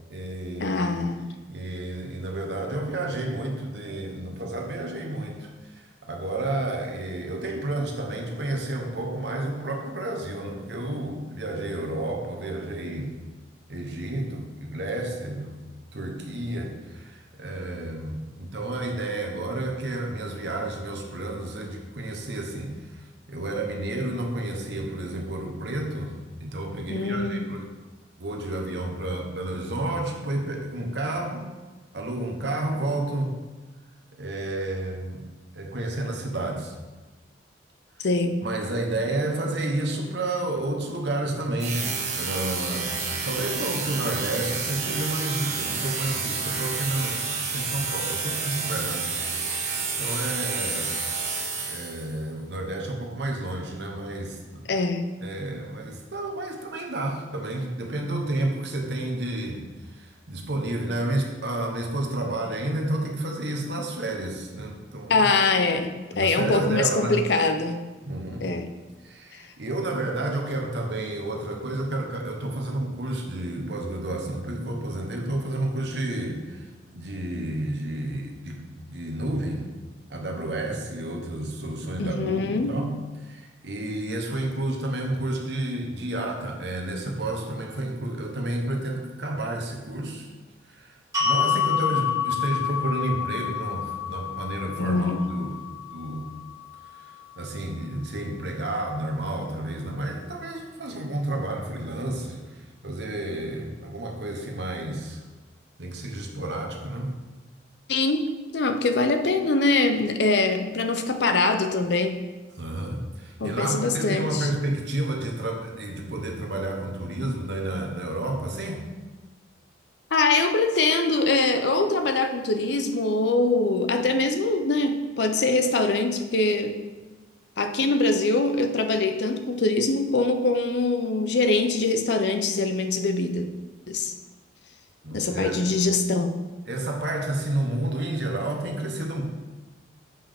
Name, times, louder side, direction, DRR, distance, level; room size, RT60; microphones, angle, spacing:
voice 1, 0.1-0.8 1.5-13.1 13.7-26.1 26.4-27.7 28.2-31.5 31.9-33.4 34.1-35.2 35.5-36.7 38.4-41.9 42.2-51.0 51.7-54.7 55.2-59.6 59.9-65.3 66.1-67.2 68.0-68.5 69.0-79.6 80.1-82.9 83.2-90.3 90.7-95.5 95.9-96.3 96.9-97.0 97.4-105.2 105.8-107.1 112.6-118.8 135.0-135.6 136.6-139.2, right 1 dB, 65° right, 1 dB, 1.0 m, -31 dB
voice 2, 0.6-1.3 26.9-27.5 38.0-38.4 54.7-55.1 65.1-67.8 68.4-68.7 82.0-82.8 94.8-95.3 107.9-108.2 108.5-112.1 113.4-114.5 120.1-126.7 127.6-133.5 133.9-134.1 135.1-136.3, left 3 dB, 65° left, 7 dB, 0.6 m, -23 dB
sound 1, 41.6-52.2, right 4 dB, 40° right, 0.9 m, -30 dB
sound 2, 91.1-97.3, left 8 dB, 20° right, 1.9 m, -28 dB
7.1 x 5.5 x 3.5 m, 1.2 s
head